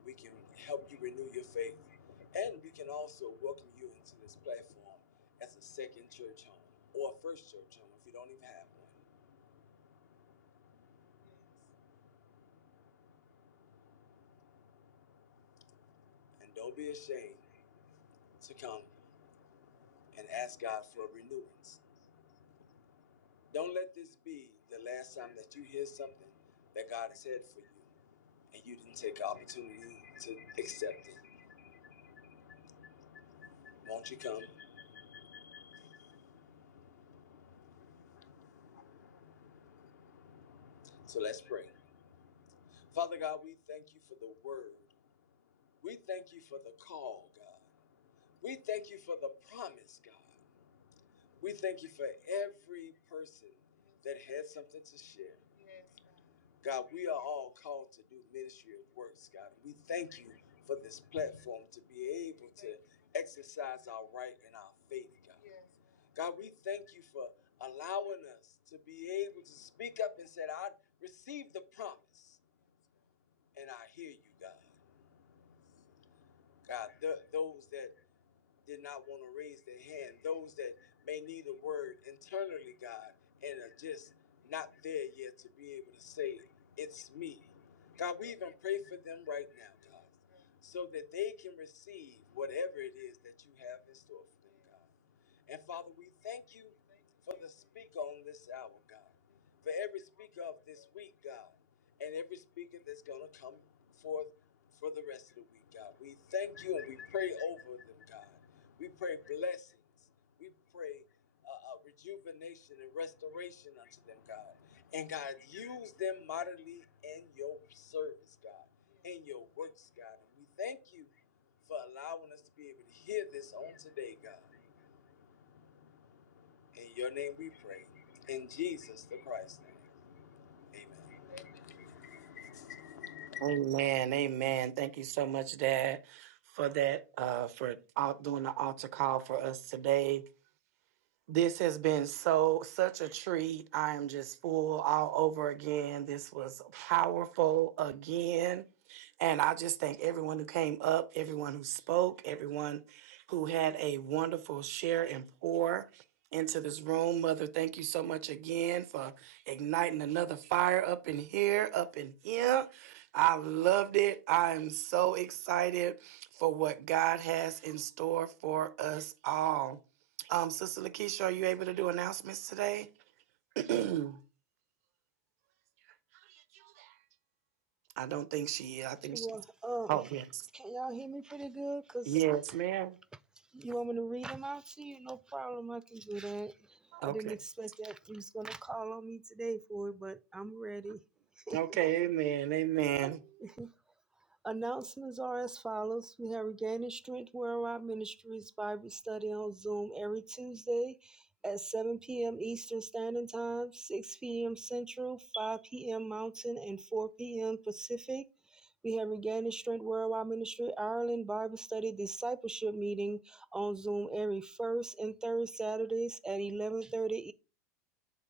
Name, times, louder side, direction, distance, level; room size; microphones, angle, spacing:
voice 1, 0.0-44.8 45.8-47.7 48.2-53.5 54.0-56.3 56.6-62.8 63.1-65.7 66.1-67.3 67.6-68.4 68.7-70.7 71.0-72.4 73.5-77.9 78.7-94.9 95.5-97.0 97.3-99.1 99.6-101.6 102.0-103.7 104.0-104.3 104.8-109.8 110.4-111.0 111.4-118.7 119.0-121.1 121.7-133.6, left 7 dB, 80° left, 0.6 m, -43 dB
voice 2, 133.4-140.2 141.3-156.0 156.3-169.8 170.2-172.9 173.6-174.2 176.6-176.9 178.0-179.3 179.9-180.5 182.1-183.0 186.9-187.3 191.5-193.4, right 13 dB, 60° right, 0.5 m, -32 dB
voice 3, 179.0-180.0 180.5-182.2 183.5-186.5 187.0-191.0 191.5-191.6 193.4-193.7 194.4-208.2 208.8-217.3, right 2 dB, 10° right, 0.3 m, -37 dB
6.9 x 3.9 x 3.8 m
hypercardioid pair, 95°, 9 cm